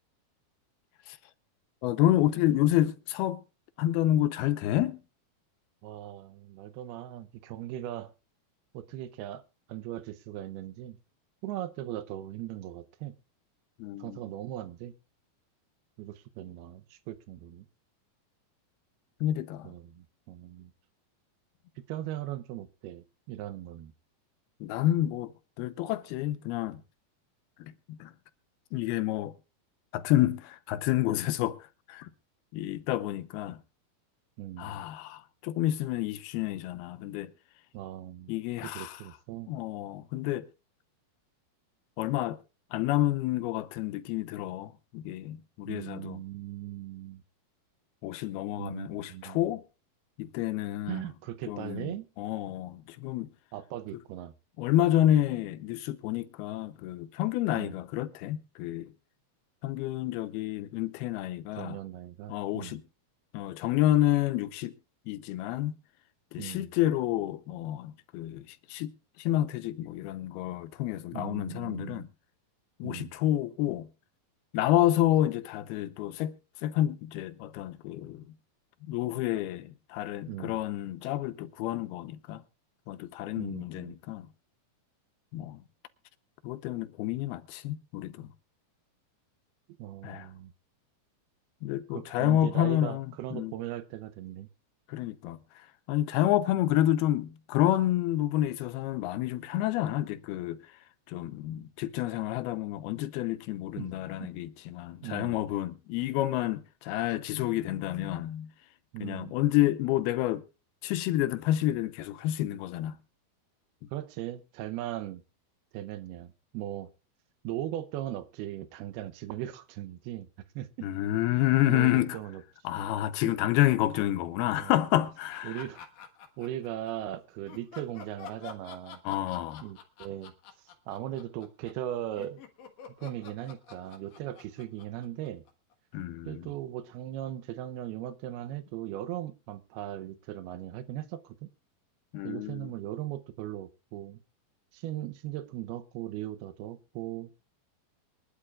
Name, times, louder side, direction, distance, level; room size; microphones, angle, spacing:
voice 1, 1.8-3.4 3.8-5.0 13.8-14.2 19.2-19.7 24.6-25.3 25.6-26.8 27.6-28.1 28.7-29.3 29.9-31.6 31.9-32.1 32.5-33.6 34.6-37.3 38.3-39.0 39.5-40.5 42.0-42.4 42.7-46.2 48.0-49.6 50.2-51.0 51.5-53.3 54.6-58.9 59.6-61.8 62.3-62.8 63.3-64.7 65.1-65.8 66.3-72.1 72.8-73.9 74.5-76.3 76.6-78.3 78.9-82.4 82.9-84.3 85.3-85.6 86.4-88.3 90.0-90.3 91.6-93.1 93.3-93.5 94.9-95.4 95.9-100.6 101.1-108.5 109.0-110.4 110.8-113.0 120.8-122.2 122.6-125.6 129.0-129.6 135.9-136.5 142.1-142.7, left 13 dB, 85° left, 2.8 m, -29 dB
voice 2, 5.8-8.1 8.7-9.4 9.7-11.0 11.4-13.1 14.0-14.9 16.0-17.7 19.6-20.7 21.9-23.9 34.4-34.7 37.7-38.3 38.6-39.5 45.7-47.2 48.6-49.5 50.9-52.1 53.5-54.3 57.5-57.8 61.6-62.8 66.4-66.7 71.1-72.1 72.8-73.2 80.3-80.6 83.4-84.0 89.8-90.5 91.9-94.5 103.8-103.9 104.2-104.3 105.0-105.4 108.9-109.4 112.5-112.6 113.9-115.2 115.7-116.9 117.4-120.3 120.6-120.9 121.7-122.4 123.2-123.3 124.6-124.7 125.4-125.8 126.4-129.0 129.6-130.3 130.9-132.4 133.0-135.4 136.3-141.5 142.2-144.2 144.7-147.3, right 13 dB, 90° right, 2.8 m, -38 dB
sound 1, 125.3-126.9 127.5-135.7, left 7 dB, 60° left, 2.8 m, -48 dB
24.5 x 11.5 x 2.4 m
omnidirectional pair, 4.4 m